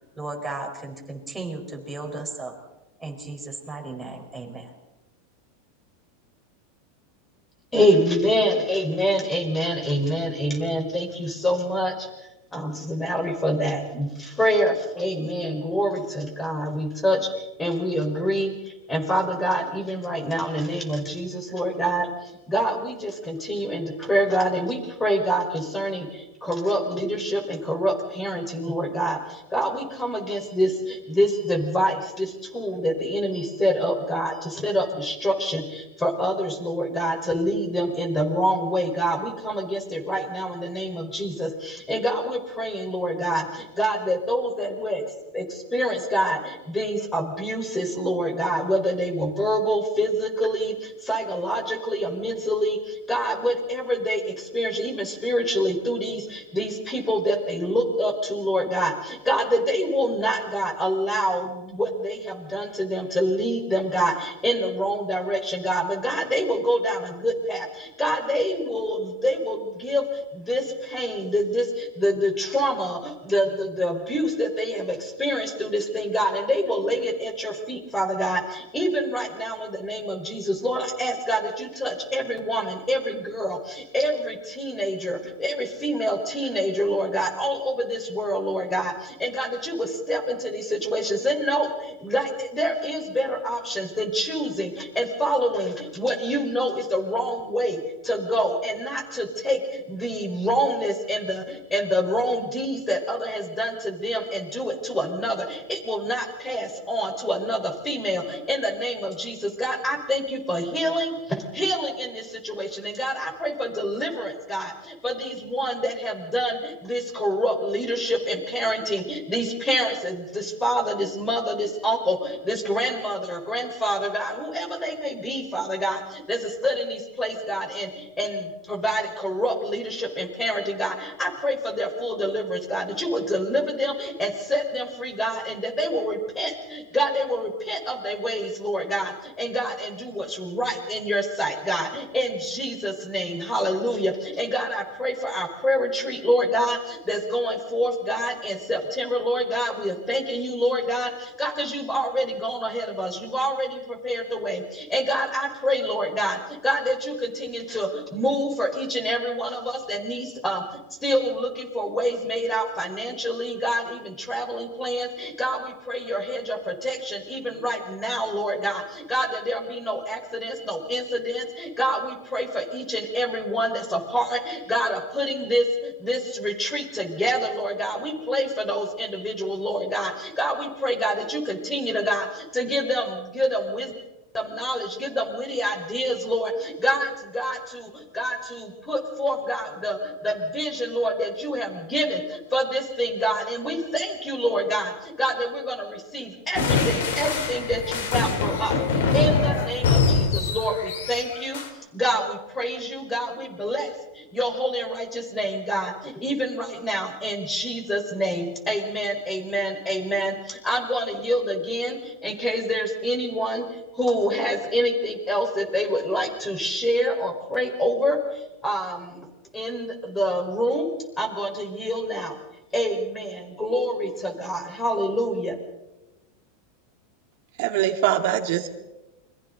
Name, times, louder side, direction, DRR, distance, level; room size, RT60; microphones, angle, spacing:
voice 1, 0.1-2.5 3.0-4.7, right 2 dB, 5° right, 1 dB, 4.9 m, -35 dB
voice 2, 7.7-12.1 12.5-45.0 45.3-183.9 184.3-201.6 201.9-219.3 219.5-220.9 221.2-222.4 222.7-225.5, equal, 10° left, 3 dB, 4.9 m, -26 dB
sound 1, 196.5-201.7, left 5 dB, 85° left, 3.7 m, -23 dB
voice 3, 227.6-228.7, right 12 dB, 65° right, 6 dB, 2.3 m, -22 dB
29.5 x 23.5 x 4.1 m, 1.0 s
supercardioid pair, 140°, 0 cm